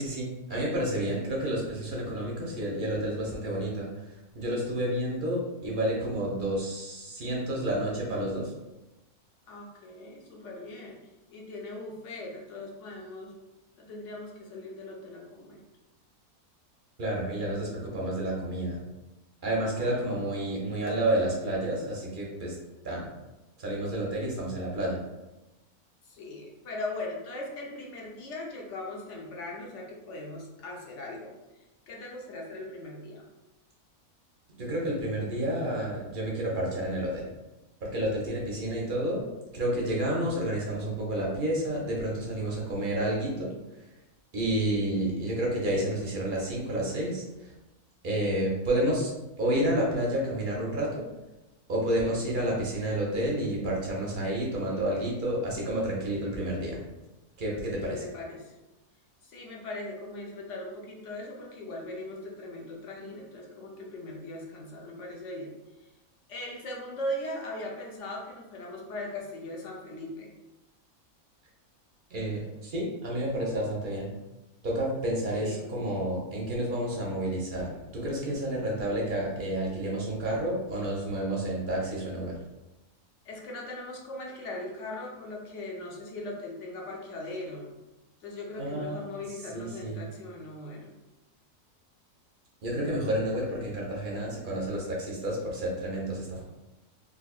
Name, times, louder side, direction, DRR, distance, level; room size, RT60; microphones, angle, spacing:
voice 1, 0.0-3.9 4.3-8.5 17.0-18.8 19.4-22.6 22.8-23.1 23.6-25.0 34.6-37.3 37.8-39.2 39.5-43.5 44.3-47.5 48.0-49.1 49.4-51.0 51.7-56.8 57.4-58.0 72.1-74.1 74.6-82.3 88.6-89.0 89.5-90.0 92.6-96.4, right 1 dB, 50° right, -3 dB, 0.6 m, -30 dB
voice 2, 9.5-11.0 11.3-13.3 13.8-15.6 19.6-20.3 26.1-33.3 57.7-58.5 59.2-65.5 66.3-70.4 75.4-75.8 83.2-87.7 88.2-91.0, left 1 dB, 60° left, -1 dB, 0.9 m, -39 dB
3.9 x 2.5 x 2.4 m, 1.0 s
omnidirectional pair, 1.6 m